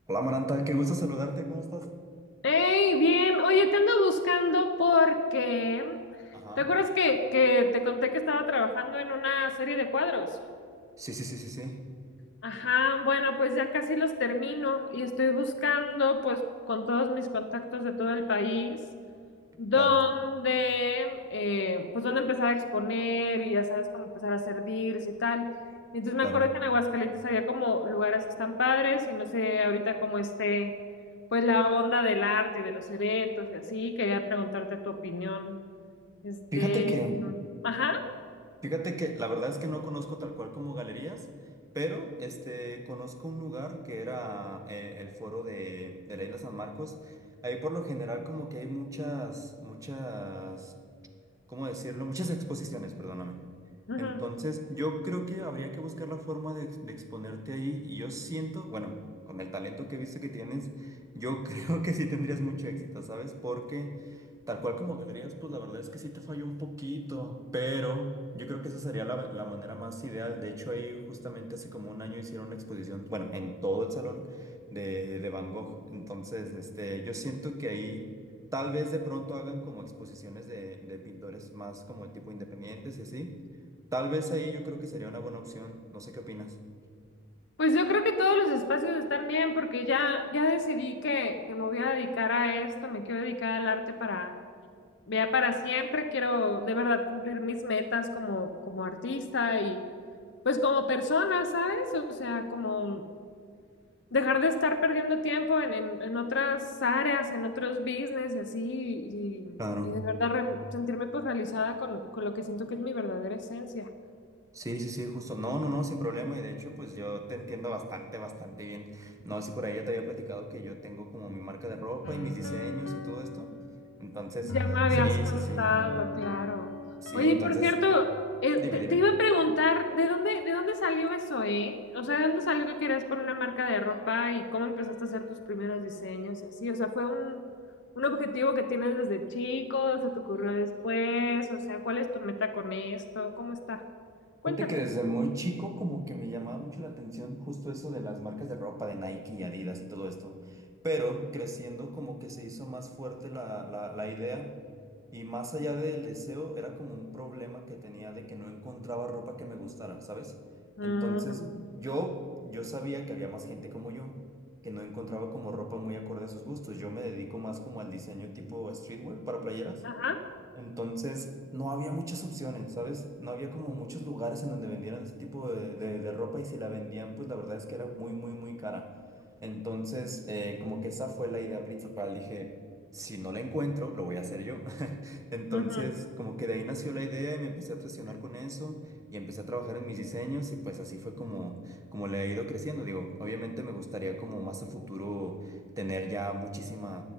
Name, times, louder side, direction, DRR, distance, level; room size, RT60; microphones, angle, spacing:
voice 1, 0.1-1.9 6.3-6.7 11.0-11.8 19.7-20.0 26.2-26.5 36.5-37.2 38.6-41.2 41.7-47.2 47.4-50.7 51.5-53.5 54.0-78.1 78.5-83.3 83.9-86.6 109.6-110.0 114.5-123.6 124.0-124.5 125.0-125.7 127.0-127.8 128.6-129.0 132.4-132.5 144.5-154.5 155.1-160.3 160.8-161.5 161.7-164.2 164.6-169.8 170.5-178.9 179.4-182.5 182.9-197.0, equal, 15° right, 6 dB, 1.3 m, -36 dB
voice 2, 2.4-6.0 6.6-10.4 12.4-18.8 19.6-25.5 25.9-30.7 31.3-35.5 36.2-37.3 37.6-38.0 53.9-54.2 87.6-94.4 95.1-99.8 100.4-103.0 104.1-113.9 124.4-126.7 127.1-128.1 128.4-137.4 138.0-143.8 144.4-144.8 160.8-161.5 169.8-170.2 185.5-185.9, left 3 dB, 60° left, 6 dB, 0.8 m, -28 dB
sound 1, 122.0-124.2 124.5-128.9 133.9-135.9, left 1 dB, 90° left, 0.9 m, -37 dB
19.0 x 7.5 x 9.6 m, 2.2 s
head